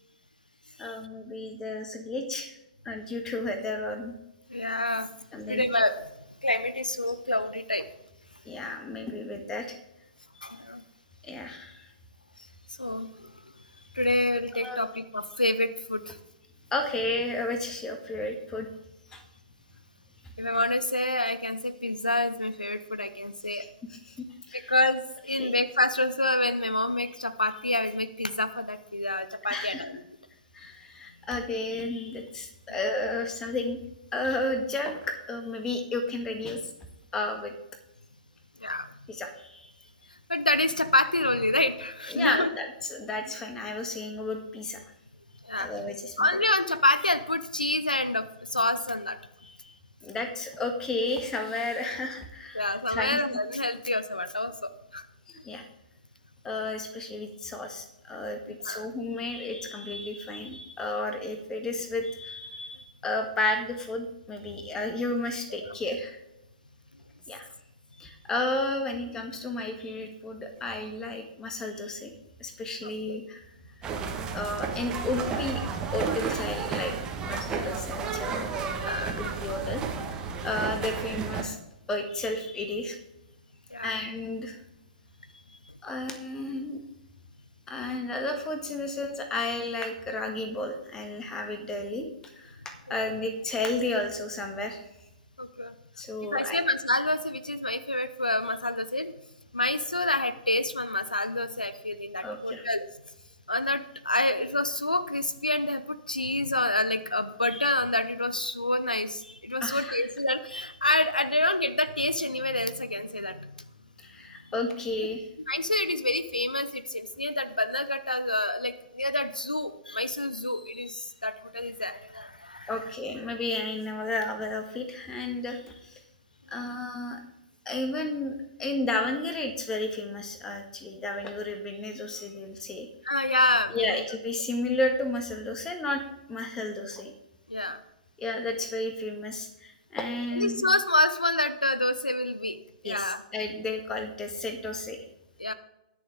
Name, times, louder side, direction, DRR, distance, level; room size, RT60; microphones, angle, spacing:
voice 1, 0.8-2.5 2.8-4.2 5.3-5.6 8.4-9.8 10.3-10.6 11.2-11.9 14.6-14.8 16.7-18.7 19.1-19.2 23.5-24.1 24.5-24.7 25.4-25.6 29.5-29.9 30.5-33.8 34.1-36.7 37.1-37.5 39.1-39.7 42.1-44.8 45.6-46.3 49.4-49.7 50.0-53.2 55.3-55.6 56.4-66.2 67.3-67.5 68.0-72.1 72.4-73.4 73.8-74.0 74.3-75.6 75.9-76.9 77.2-78.5 79.2-79.9 80.4-81.6 81.9-83.0 83.8-84.6 85.8-86.8 87.7-94.8 96.0-96.6 102.2-102.6 109.6-110.0 114.0-115.3 122.7-126.0 126.5-127.2 127.6-132.9 133.7-136.0 136.3-137.1 138.2-140.7 142.8-145.0 145.5-145.6, left 2 dB, 15° left, 6 dB, 1.7 m, -32 dB
voice 2, 4.5-5.1 5.4-6.1 6.4-7.9 10.4-10.8 12.8-13.3 13.9-16.2 20.4-23.7 24.5-30.0 38.6-38.9 40.3-42.5 45.4-45.7 46.2-49.2 52.5-55.1 58.7-58.9 65.6-65.7 72.8-73.2 78.8-79.2 83.7-83.9 92.9-93.0 95.4-95.7 96.3-99.1 99.5-102.9 103.5-113.7 115.5-122.7 133.0-134.0 137.5-137.8 140.3-142.6 142.8-143.2 145.4-145.5, left 1 dB, 85° left, 15 dB, 0.6 m, -27 dB
sound 1, 73.8-81.4, right 5 dB, 15° right, 1.5 m, -32 dB
20.5 x 7.0 x 3.7 m, 0.88 s
figure-of-eight pair, 115°, 4 cm